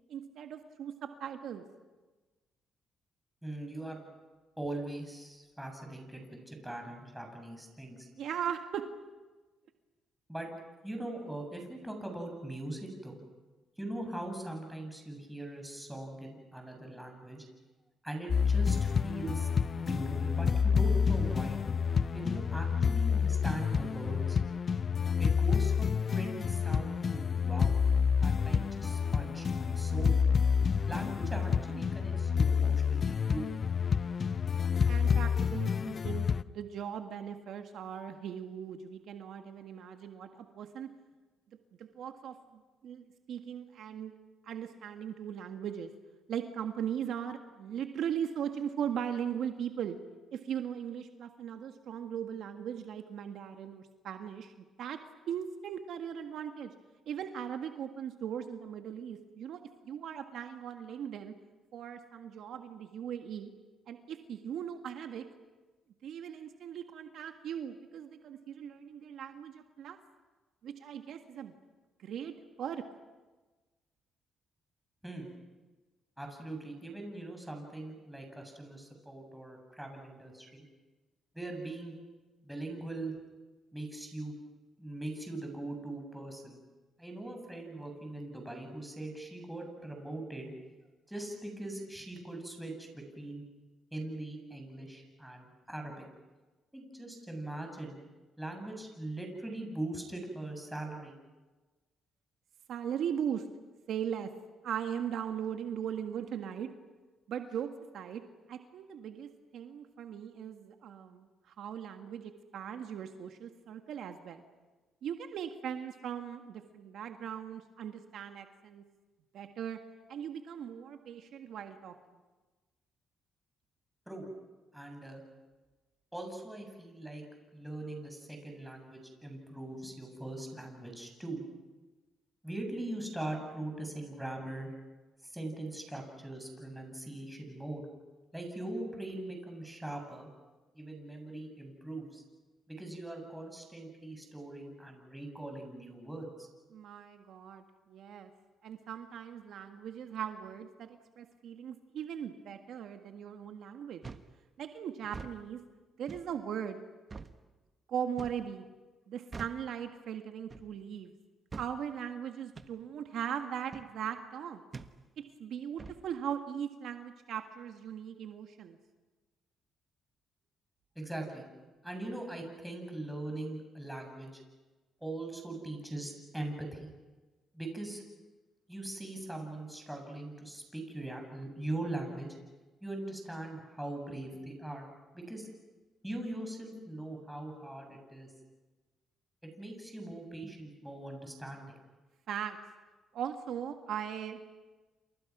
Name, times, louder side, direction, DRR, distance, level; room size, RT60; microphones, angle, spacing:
voice 1, 0.1-1.6 8.2-8.9 34.8-40.9 41.8-44.1 44.4-45.9 46.3-50.0 50.3-54.5 54.8-55.0 55.3-56.7 57.1-59.6 59.8-61.3 61.7-63.5 63.9-65.3 66.0-70.0 70.6-71.5 72.0-72.8 102.7-103.5 103.9-104.3 104.6-106.7 107.3-107.7 107.9-108.2 108.5-114.4 115.0-118.8 119.3-119.8 120.1-121.9 146.7-148.3 148.6-154.0 154.6-155.6 156.0-156.8 157.9-158.7 159.1-161.1 161.5-164.6 165.2-168.8 192.3-192.6 193.1-194.4, right 8 dB, 75° right, 6 dB, 1.7 m, -39 dB
voice 2, 3.4-4.0 4.6-8.1 10.3-10.5 10.8-13.2 13.8-17.4 18.0-19.5 19.8-21.6 22.1-24.4 25.2-27.8 28.2-30.2 30.9-33.5 75.0-75.3 76.2-80.6 81.3-81.9 82.4-83.1 83.7-84.3 84.8-86.6 87.0-90.5 91.1-93.4 93.9-96.1 96.7-98.0 98.4-101.1 124.1-124.3 124.7-125.2 126.1-127.2 127.5-131.4 132.4-134.7 135.2-137.8 138.3-140.3 140.7-142.2 142.7-146.5 171.0-171.4 171.8-174.4 175.0-176.9 177.5-178.0 178.7-182.3 182.8-184.9 185.1-185.5 186.0-188.3 189.6-191.7, right 1 dB, 5° right, 3 dB, 7.7 m, -41 dB
sound 1, 18.3-36.4, left 6 dB, 45° left, 0.8 m, -28 dB
sound 2, 154.0-154.3 155.0-155.4 156.1-156.3 157.1-157.3 158.2-158.5 159.3-159.6 160.5-160.7 161.5-161.7 162.5-162.7 163.7-163.9 164.7-164.9 165.8-166.0, right 4 dB, 35° right, 1.4 m, -44 dB
29.0 x 28.0 x 6.2 m, 1.2 s
cardioid pair, 90°, 0 cm